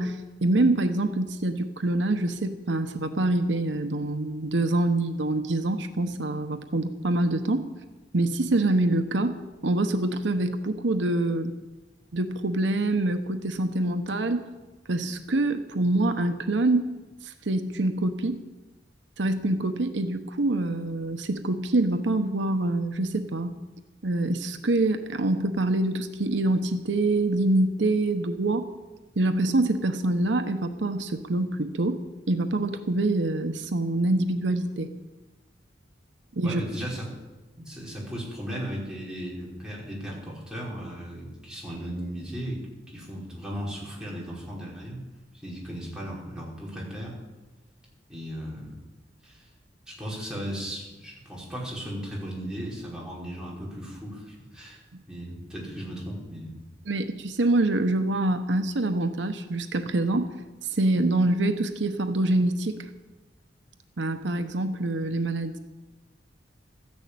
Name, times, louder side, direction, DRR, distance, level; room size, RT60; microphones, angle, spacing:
voice 1, 0.0-7.6 8.1-9.4 9.6-11.5 12.1-14.4 14.9-16.9 17.2-18.4 19.2-23.6 24.0-28.7 29.2-32.0 32.3-34.9 36.4-36.6 54.9-55.0 56.9-60.3 60.7-62.9 64.0-65.6, right 2 dB, 75° right, 7 dB, 0.9 m, -25 dB
voice 2, 36.4-37.0 37.6-45.0 45.4-47.1 48.1-48.7 49.2-49.5 49.9-54.8 55.1-56.6, equal, 5° right, -5 dB, 5.1 m, -36 dB
14.0 x 11.0 x 8.4 m, 1.2 s
head